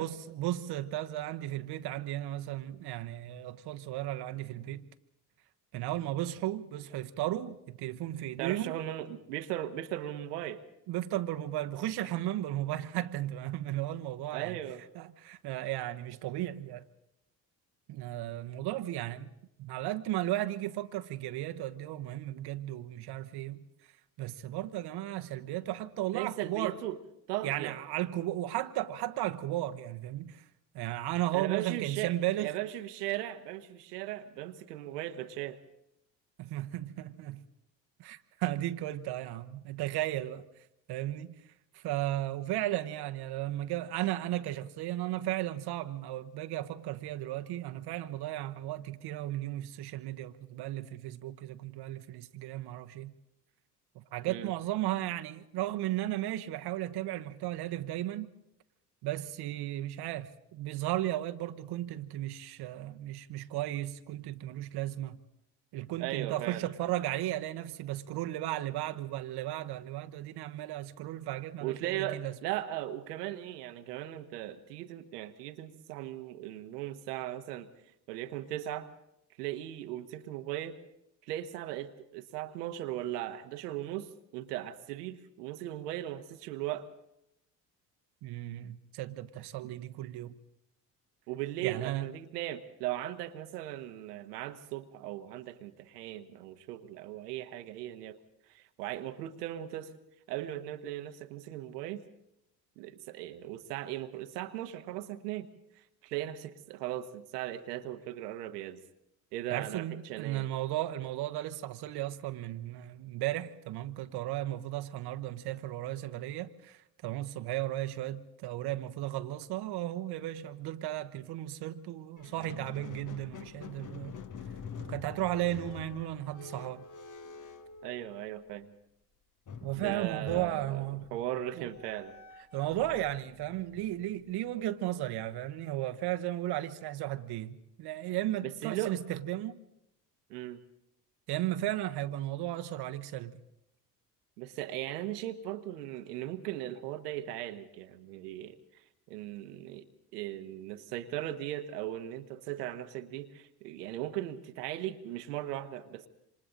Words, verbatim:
بص بص بتاع عندي في البيت، عندي هنا مثلا يعني اطفال صغيره اللي عندي في البيت، من اول ما بيصحوا بيصحوا يفطروا التليفون في تعرف ايديهم. تشتغل منه، بيفطر بيفطر بالموبايل. بيفطر بالموبايل، بيخش الحمام بالموبايل حتى انت فاهم اللي هو الموضوع يعني. ايوه. يعني مش طبيعي يعني. آه، الموضوع في يعني على قد ما الواحد يجي يفكر في ايجابياته قد ايه هو مهم بجد ومش عارف ايه، بس برضه يا جماعه سلبياته حتى والله هي على الكبار. سلبياته يعني طاغية. على الكبار، وحتى وحتى على الكبار يعني فاهمني. يعني انا انا هو مثلا بمشي في كانسان الشارع، بالغ. يعني بمشي في الشارع بمشي في الشارع بمسك الموبايل بتشات. اديك قلت اه يا عم تخيل بقى، فاهمني. ف وفعلا يعني أنا لما جا انا انا كشخصيا انا فعلا صعب او باجي افكر فيها دلوقتي، انا فعلا بضيع وقت كتير قوي من يومي في السوشيال ميديا، وكنت بقلب في الفيسبوك، اذا كنت بقلب في الانستجرام ما اعرفش ايه، وفي حاجات امم. معظمها يعني رغم ان انا ماشي بحاول اتابع المحتوى الهادف دايما، بس مش عارف بيظهر لي اوقات برضو كونتنت مش مش مش كويس، كونتنت ملوش لازمه. الكونتنت ده ايوه اخش فعلا. اتفرج عليه الاقي نفسي بسكرول اللي بقى اللي بعده بقى اللي بعده اللي بعده، اديني عمال اسكرول في حاجات ملهاش اي وتلاقي ثلاثين لازمه. لا، وكمان ايه يعني، كمان انت تيجي تم... يعني تيجي تصحى من النوم الساعة مثلا وليكن تسعة، تلاقي ومسكت الموبايل، تلاقي الساعة بقت الساعة اتناشر ولا حداشر ونص وانت على السرير وماسك الموبايل وما حسيتش بالوقت. امم تصدق بتحصل لي دي كل يوم. وبالليل يعني قبل ما انا تيجي تنام، لو عندك مثلا ميعاد الصبح او عندك امتحان او شغل او اي حاجة ايا يكن، المفروض تنام وتصحى، قبل ما تنام تلاقي نفسك ماسك الموبايل. س- إيه، والساعة ايه، المفروض الساعة اتناشر خلاص هتنام، تلاقي نفسك الس- خلاص الساعة بقت تلاتة والفجر قرب يأذن. ايه ده، عارف انا ان ملحقتش إن انام. الموضوع الموضوع ده لسه حاصل لي اصلا من امبارح. تمام، كنت ورايا المفروض اصحى النهارده مسافر ورايا سفريه. تمام الصبحيه ورايا شويه اوراق المفروض اخلصها، واهو يا باشا فضلت قاعد على التليفون وسهرت وصاحي تعبان جدا ومش قادر. كانت هتروح عليا نوم يعني لولا ان حد صحاني. ايوه ايوه فاهم. هو ده فعلا الموضوع حوار رخم فعلا. الموضوع يعني فاهم ليه ليه ليه وجهة نظر يعني فاهمني. هو فعلا زي ما بيقولوا عليه سلاح ذو حدين، لا- يا اما بس تحسن اللي استخدامه، امم. يا اما فعلا هيبقى الموضوع اثر عليك سلبي. بس يعني انا شايف برضو ان إن ممكن الحوار ده يتعالج، يعني ان ان السيطرة ديت او ان انت تسيطر على نفسك دي، يعني ممكن تتعالج مش مرة واحدة بس.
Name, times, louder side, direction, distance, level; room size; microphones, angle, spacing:
voice 1, 0.0-4.9 5.7-8.7 10.9-14.6 14.9-16.8 17.9-19.3 19.6-23.6 24.2-26.8 27.4-30.4 30.7-32.5 36.4-37.4 38.0-40.4 40.9-41.4 41.7-53.1 54.0-58.3 59.0-65.2 65.7-72.3 88.2-90.3 91.6-92.1 109.5-124.2 124.8-126.8 129.6-131.1 131.6-131.7 132.5-139.6 141.3-143.4, right 14 dB, 55° right, 1.0 m, -35 dB
voice 2, 8.4-10.6 14.3-14.8 26.1-27.0 27.3-27.8 31.3-35.6 54.2-54.5 66.0-66.7 71.6-77.7 78.1-78.9 79.4-80.8 81.2-86.9 91.3-98.2 98.5-99.9 100.3-102.0 102.8-105.5 105.7-108.8 109.3-110.5 127.8-128.8 129.8-130.8 131.1-132.2 138.4-139.0 140.3-140.6 144.4-148.6 149.1-149.9 150.1-156.1, right 13 dB, 80° right, 1.1 m, -38 dB
Squeak, 122.2-128.5 129.5-134.6, left 6 dB, 40° left, 1.5 m, -47 dB
27.5 x 25.5 x 3.8 m
hypercardioid pair, 55°, 47 cm